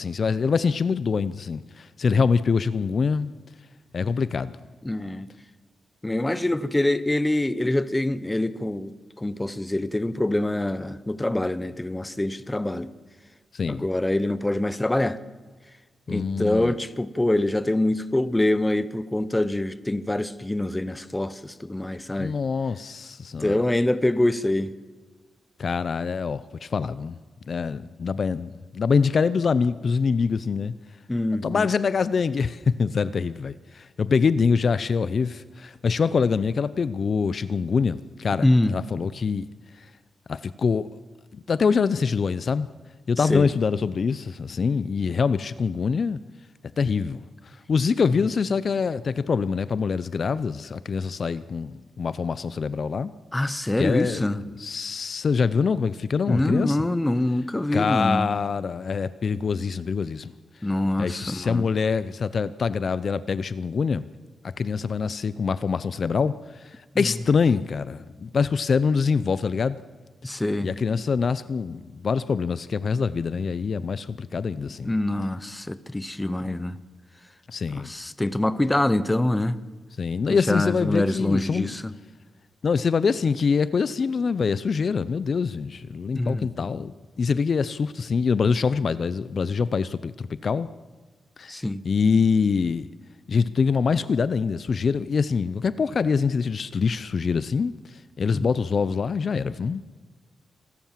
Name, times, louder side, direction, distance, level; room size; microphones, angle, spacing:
voice 1, 0.0-3.3 3.9-4.5 13.5-13.9 16.1-16.7 22.2-23.6 25.6-27.2 27.5-30.7 31.4-39.4 40.3-40.9 41.3-42.7 43.1-46.2 46.8-53.1 53.8-54.3 54.6-56.8 57.7-60.3 61.0-64.1 64.4-66.4 66.6-69.8 70.6-74.9 77.5-77.9 80.0-81.7 82.6-86.9 87.2-90.7 91.4-91.5 91.8-92.9 93.3-97.7 98.2-99.8, left 5 dB, 50° left, 0.6 m, -24 dB
voice 2, 4.8-5.3 6.0-8.9 9.2-12.9 13.7-15.2 16.1-22.4 23.4-24.7 31.1-31.7 38.4-38.8 43.3-43.5 53.3-54.4 56.3-58.3 60.6-61.7 66.9-67.1 70.2-70.7 74.8-76.8 77.7-79.6 80.3-81.9 86.1-86.7 91.5-91.8 98.3-98.5, left 1 dB, 10° left, 0.9 m, -25 dB
26.5 x 13.5 x 7.4 m
wide cardioid pair, 120°, 0 cm